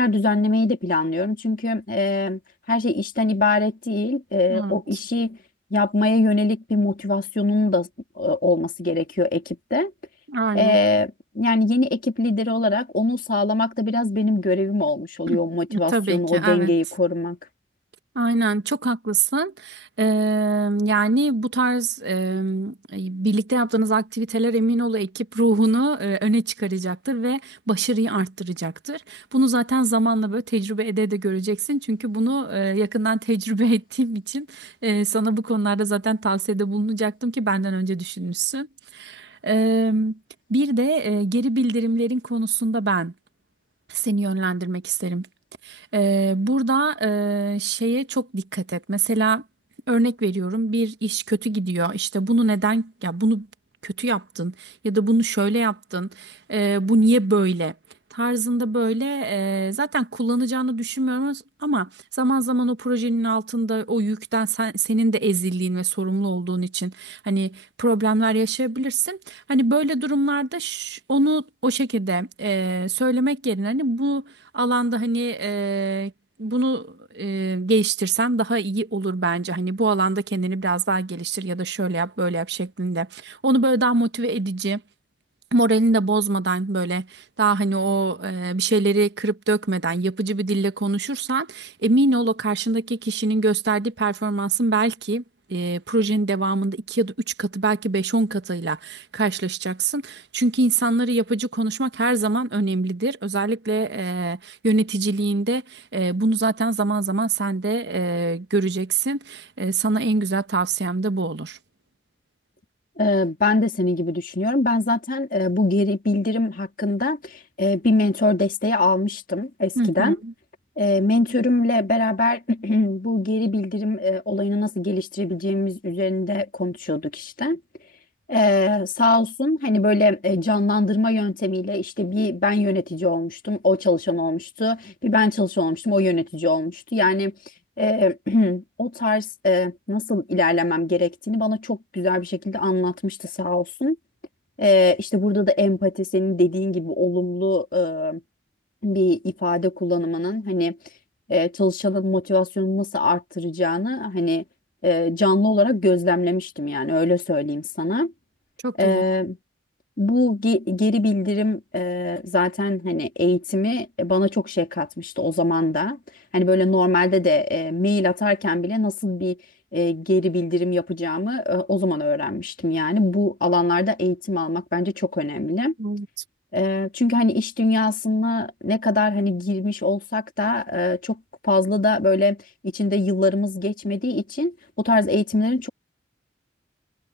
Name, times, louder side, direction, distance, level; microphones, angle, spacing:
voice 1, 0.0-2.4 2.7-5.4 5.7-7.9 8.2-9.9 10.5-17.4 113.0-120.2 120.8-127.6 128.3-137.3 137.8-144.0 144.6-148.2 148.8-150.8 151.3-154.4 154.8-158.1 158.8-159.4 160.0-166.0 166.3-169.4 169.7-175.7 176.5-185.7, left 2 dB, 45° left, 1.7 m, -22 dB
voice 2, 10.3-10.8 15.3-15.4 15.7-16.7 18.1-38.7 38.9-40.2 40.5-43.1 43.9-45.3 45.6-49.4 49.9-53.5 53.8-57.7 58.1-61.9 62.2-76.1 76.4-84.8 85.5-95.2 95.5-97.1 97.4-111.6 119.8-120.3 158.6-159.0 175.8-176.1, right 2 dB, 65° right, 1.1 m, -23 dB
head